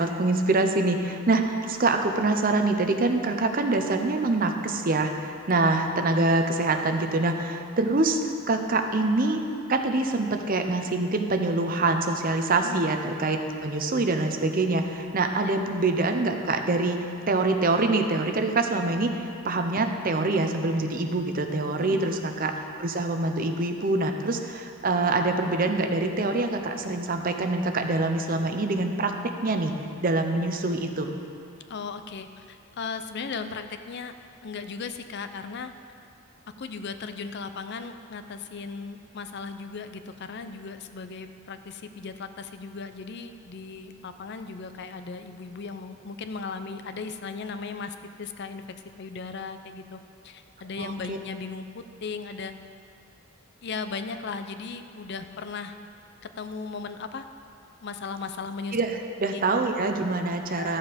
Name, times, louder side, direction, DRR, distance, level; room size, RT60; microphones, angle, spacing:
voice 1, 0.0-9.4 9.7-17.0 17.3-19.1 19.4-29.1 29.4-29.7 30.0-31.1 50.8-51.2 58.7-60.8, right 2 dB, 45° right, 5 dB, 0.7 m, -25 dB
voice 2, 31.7-34.1 34.4-35.7 36.6-48.6 49.0-52.5 53.6-55.8 56.2-57.3 57.8-58.8 59.3-59.4 60.5-60.8, left 4 dB, 55° left, 9 dB, 0.5 m, -37 dB
13.5 x 7.1 x 5.1 m, 2.5 s
head